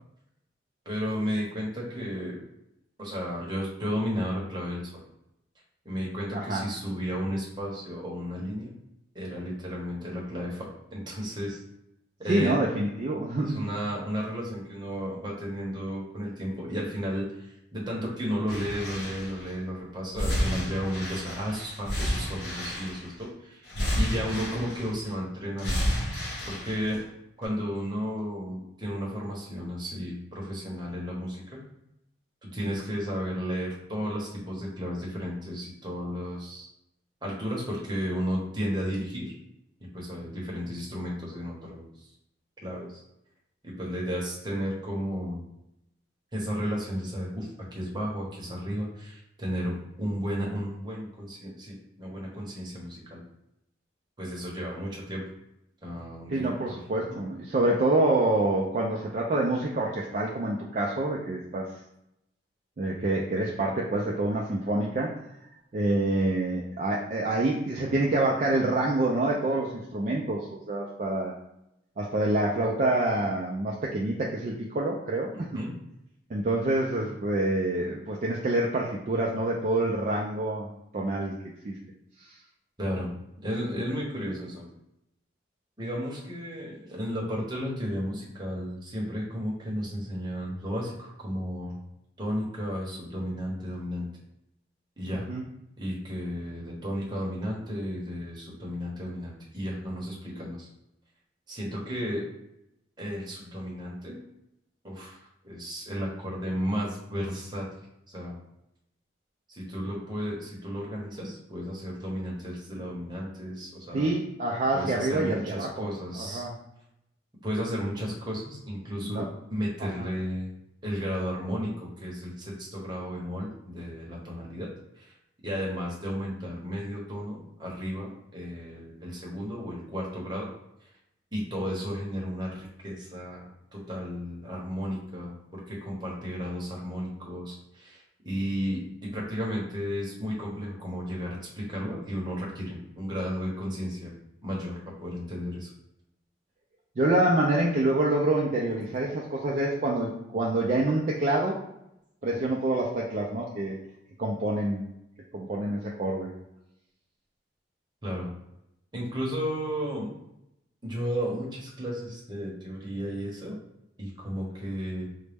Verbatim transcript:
Pero me di cuenta que, o sea, yo, yo dominaba la clave del sol y me di cuenta que si Ajá. subía un espacio o una línea, era literalmente la clave fa. Entonces, Sí, no, eh, definitivo. es una, una relación que uno va teniendo con el tiempo y al final, de tanto que uno lo lee, lo lee, lo lee, lo repasa, al final ya uno empieza, ah, eso es fa, eso es sol, eso es si, eso es do, y ya uno como que se va entrenando, porque cuando uno tiene una formación así profesional en la música, tú tienes que saber leer todos los tipos de claves diferentes y todas las alturas porque uno tiende a dirigir y pues hay diferentes instrumentos en otras claves. Y pues la idea es tener como esa relación de saber, uff, aquí es bajo, aquí es arriba, tener un buena, un buen consci- sí, una buena conciencia musical. Pues eso lleva mucho tiempo, ah, un Sí, no, tiempo por sí. supuesto. Y sobre todo cuando se trata de música orquestal, como en tu caso, de que estás, eh, que, que eres parte pues de toda una sinfónica, eh, a- eh, ahí se tiene que abarcar el rango, ¿no? De todos los instrumentos, o sea, hasta, hasta de la flauta más pequeñita que es el pícolo, creo. Ujú. Entonces, este, pues tienes que leer partituras, ¿no? De todo el rango tonal que existe. Claro, es, es muy curioso eso. Digamos que en la parte de la teoría musical siempre como que nos enseñan lo básico, como tónica, subdominante, dominante, y ya. Ujú. Y que de tónica dominante y de subdominante dominante, y ya, no nos explican más. Siento que el subdominante, uf, es el acorde más versátil. O sea, si tú lo puedes, si tú lo organizas, puedes hacer dominantes de la dominantes, o sea, Sí, ajá, puedes hacia hacer arriba y hacia muchas abajo. cosas. Ajá. Puedes hacer muchas cosas, incluso No, ajá. meterle el grado armónico, que es el sexto grado bemol de la tonalidad, y además de aumentar medio tono arriba, el, el segundo o el cuarto grado, y todo eso genera una riqueza total armónica, porque comparte grados armónicos, y, y prácticamente es muy complejo como llegar a explicarlo, y uno requiere un grado de conciencia mayor para poder entender eso. Yo la manera en que luego logro interiorizar esas cosas es cuando, cuando ya en un teclado presiono todas las teclas, ¿no? Que, que componen, que componen ese acorde. Claro. Incluso yo he dado muchas clases de teoría y eso, y como que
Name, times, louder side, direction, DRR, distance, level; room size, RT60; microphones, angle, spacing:
voice 1, 0.9-2.4 3.0-5.0 5.8-8.7 9.1-11.6 12.2-12.6 13.4-23.7 23.9-25.8 26.5-27.0 27.4-31.6 32.4-36.7 37.2-39.3 39.9-41.9 42.6-43.0 43.6-45.4 46.3-53.2 54.2-55.2 55.8-56.8 57.1-57.2 75.3-75.7 82.8-83.1 83.4-84.6 85.8-91.8 92.2-94.1 95.0-95.2 95.8-100.7 101.5-102.3 103.0-104.2 104.8-105.2 105.4-107.7 108.1-108.3 109.5-114.1 114.7-116.4 117.4-120.5 120.8-124.7 125.0-125.1 125.4-130.5 131.3-144.1 144.4-145.7 158.0-158.3 158.9-160.1 160.8-163.6 164.0-165.0, equal, 25° right, -3 dB, 0.8 m, -33 dB
voice 2, 12.3-13.6 56.3-61.7 62.8-65.2 65.7-71.3 72.0-75.3 76.3-81.3 81.6-81.8 82.3-82.4 95.1-95.5 113.9-115.9 116.2-116.5 119.0-119.2 119.8-120.1 147.0-151.6 152.2-153.8 154.2-154.8 155.3-156.3, right 2 dB, 40° right, -2 dB, 0.4 m, -27 dB
sound 1, 18.5-19.5 20.2-23.2 23.7-25.1 25.6-27.0 27.4-27.5, equal, 70° left, 1.2 m, -31 dB
3.9 x 2.1 x 3.4 m, 0.83 s
head